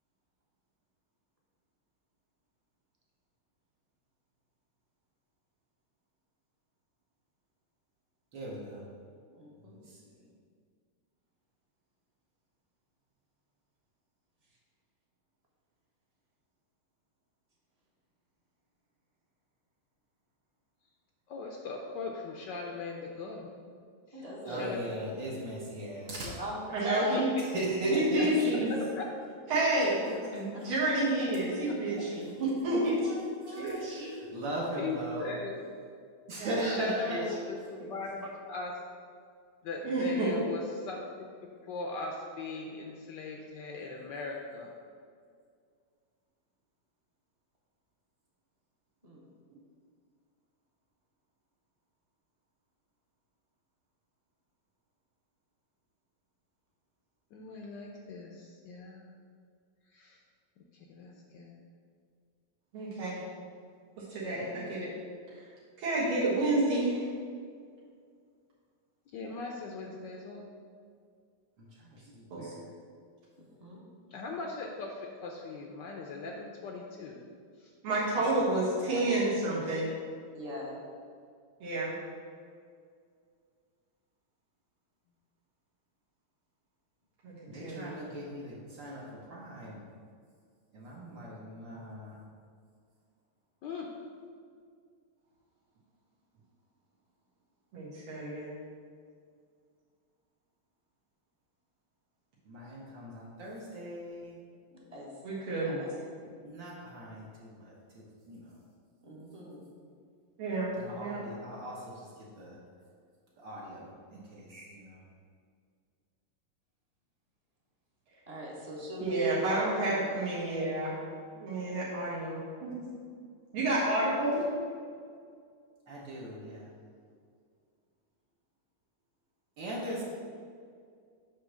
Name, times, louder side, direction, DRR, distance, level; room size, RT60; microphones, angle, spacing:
voice 1, 8.3-8.9 9.9-10.3 24.5-26.3 27.4-28.6 29.8-30.4 31.4-31.5 33.8-35.4 36.3-37.2 64.3-64.8 71.6-72.7 87.5-89.8 90.7-92.2 102.5-104.3 106.4-108.6 110.7-112.6 113.4-115.0 125.9-126.7 129.6-130.0, right 1 dB, 65° right, -5 dB, 1.7 m, -38 dB
voice 2, 9.3-9.8 24.1-24.7 26.4-27.3 28.7-29.0 29.5-29.8 30.2-30.9 32.6-34.1 49.0-49.3 73.4-73.8 78.1-78.3 78.8-79.3 80.3-80.8 104.7-105.1 105.5-106.0 109.0-109.7 114.5-114.7 118.3-120.0, right 1 dB, 30° right, -3 dB, 0.8 m, -40 dB
voice 3, 21.3-23.5 24.1-25.5 26.2-26.3 29.0-29.1 33.6-33.8 34.8-35.6 36.6-38.7 39.6-41.3 41.6-44.7 57.3-59.1 59.9-60.2 60.6-60.7 60.9-61.6 69.1-70.5 74.1-77.2 77.6-77.7 93.6-93.9, left 3 dB, 70° left, 1 dB, 1.1 m, -40 dB
voice 4, 26.7-27.3 27.9-28.7 29.5-33.0 33.6-34.1 36.4-36.6 37.0-37.2 39.8-40.3 62.7-63.2 64.0-64.9 65.8-67.0 72.3-72.5 77.8-79.9 81.6-81.9 87.2-87.3 87.6-88.0 97.7-98.5 105.2-105.8 110.4-111.2 114.1-114.2 119.0-120.9 121.3-122.7 123.5-124.4, right 1 dB, 80° right, -8 dB, 2.4 m, -30 dB
8.2 x 3.1 x 6.2 m, 2.2 s
omnidirectional pair, 2.3 m